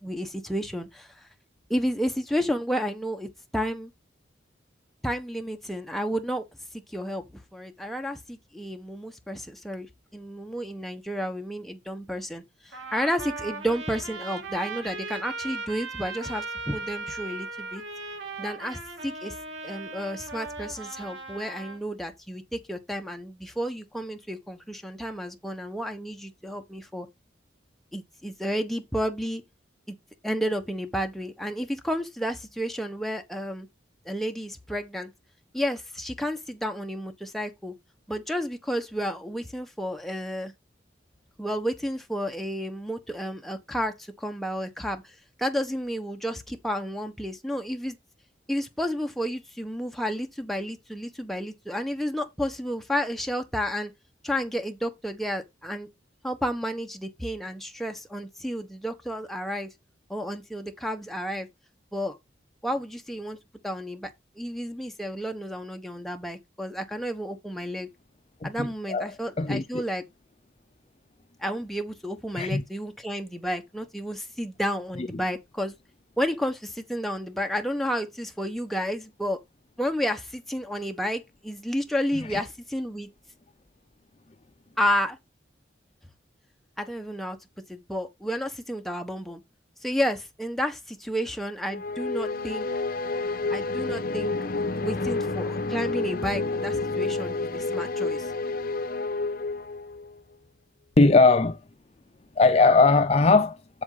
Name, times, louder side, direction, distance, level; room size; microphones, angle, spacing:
voice 1, 0.0-1.1 1.7-3.9 5.0-6.4 6.9-7.2 7.5-9.9 10.1-17.8 18.4-19.3 19.6-27.1 27.9-29.4 29.9-30.0 30.2-33.7 34.0-35.1 35.5-37.7 38.1-40.5 41.4-45.0 45.4-48.0 48.5-53.9 54.2-55.9 56.2-59.7 60.1-61.5 61.9-62.2 62.6-63.4 63.6-64.1 64.4-67.9 68.4-70.0 71.4-75.8 76.2-79.4 79.8-83.1 84.8-85.2 86.8-87.4 87.7-89.4 89.8-92.7 93.5-94.3 94.8-98.3, equal, ahead, 1.2 m, -31 dB
Trumpet, 12.7-21.8, right 3 dB, 80° right, 3.0 m, -37 dB
voice 2, 68.4-69.1 69.4-69.8 72.3-72.6 75.0-75.1 82.1-82.4 101.0-101.6 102.4-103.8, left 3 dB, 30° left, 0.5 m, -20 dB
sound 1, 91.7-100.1, left 3 dB, 50° left, 1.0 m, -29 dB
7.9 x 7.3 x 4.0 m
head